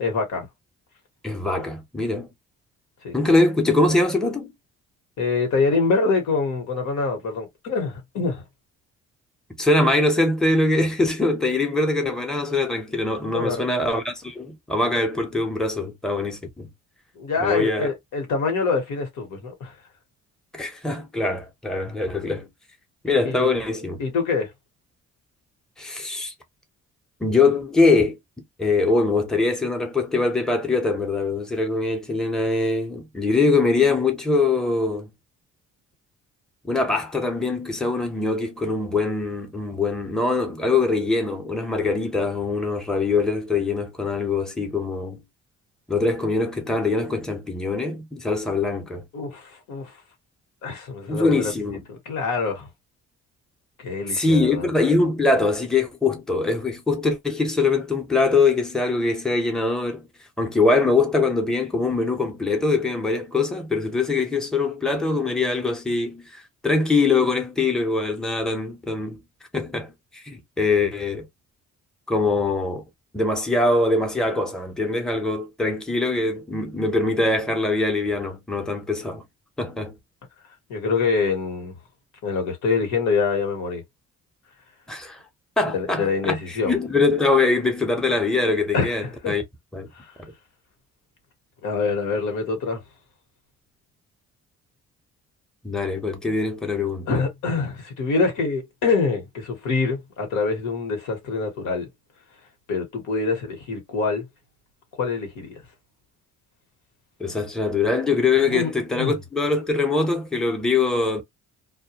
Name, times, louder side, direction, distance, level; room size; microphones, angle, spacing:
voice 1, 0.0-0.5 3.0-3.1 5.2-8.4 13.3-13.7 17.2-19.7 23.2-23.5 24.0-24.5 49.1-49.9 50.6-51.5 51.9-52.7 53.8-54.6 80.7-81.7 82.2-83.8 85.7-86.7 88.7-89.3 89.9-90.1 91.6-92.8 97.1-101.9 102.7-104.2 104.9-105.6 108.5-108.7 109.0-109.1, left 4 dB, 80° left, 1.1 m, -25 dB
voice 2, 1.2-2.3 3.1-4.5 9.6-16.7 17.4-17.9 20.5-22.5 23.0-24.0 25.8-26.3 27.2-28.2 28.6-35.1 36.6-45.2 45.9-49.1 51.1-51.8 54.1-60.1 60.4-69.2 69.5-71.3 72.1-72.8 73.1-79.2 79.6-79.9 84.9-85.2 85.6-89.4 89.7-89.9 95.6-97.1 107.2-111.2, left 3 dB, ahead, 0.7 m, -23 dB
2.2 x 2.2 x 2.7 m
cardioid pair, 90°, 30 cm